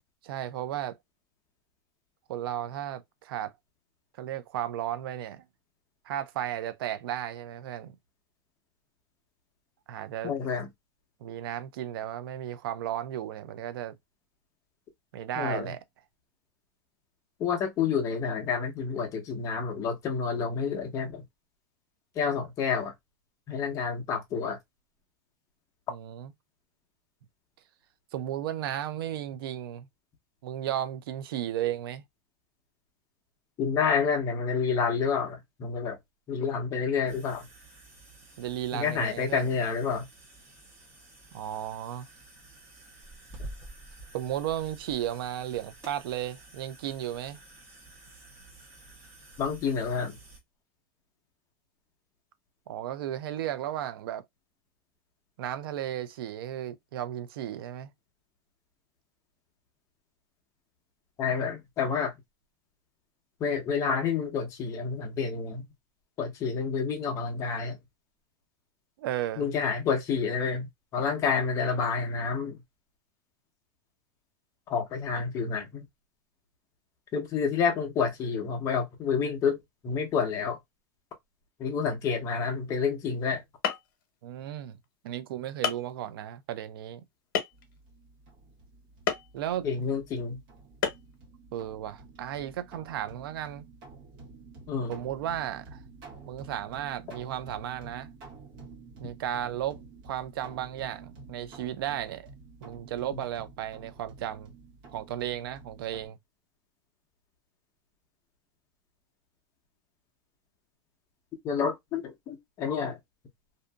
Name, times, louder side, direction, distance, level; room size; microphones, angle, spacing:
voice 1, 0.2-1.0 2.3-3.5 4.2-5.4 6.0-8.0 9.9-10.3 11.2-13.9 15.1-15.8 25.9-26.3 28.1-29.9 30.4-32.0 38.4-39.5 41.3-42.1 44.1-47.4 52.7-54.2 55.4-57.9 69.0-69.4 84.2-84.8 85.0-87.0 89.3-89.7 91.5-93.7 94.9-95.8 96.3-98.1 99.0-102.3 102.6-104.5 104.9-106.2, right 11 dB, 85° right, 0.5 m, -34 dB
voice 2, 10.2-10.7 15.3-15.7 17.4-21.2 22.1-22.9 23.5-24.6 33.6-36.0 36.3-37.5 38.7-40.1 49.4-50.2 61.2-62.1 63.4-65.6 66.2-67.8 69.4-70.7 70.9-72.6 74.7-75.9 77.1-79.6 79.8-80.6 81.6-83.4 89.6-90.4 94.7-95.0 103.1-103.2 111.4-113.0, left 6 dB, 25° left, 0.7 m, -29 dB
sound 1, 37.1-50.4, right 2 dB, 20° right, 1.0 m, -50 dB
sound 2, 83.2-83.3 83.6-84.0 84.8-84.9 85.6-85.9 87.3-87.7 89.1-89.3 90.8-91.1, left 7 dB, 65° left, 0.9 m, -29 dB
sound 3, 87.5-106.1, right 4 dB, 50° right, 1.2 m, -50 dB
2.7 x 2.5 x 2.2 m
supercardioid pair, 165°, 12 cm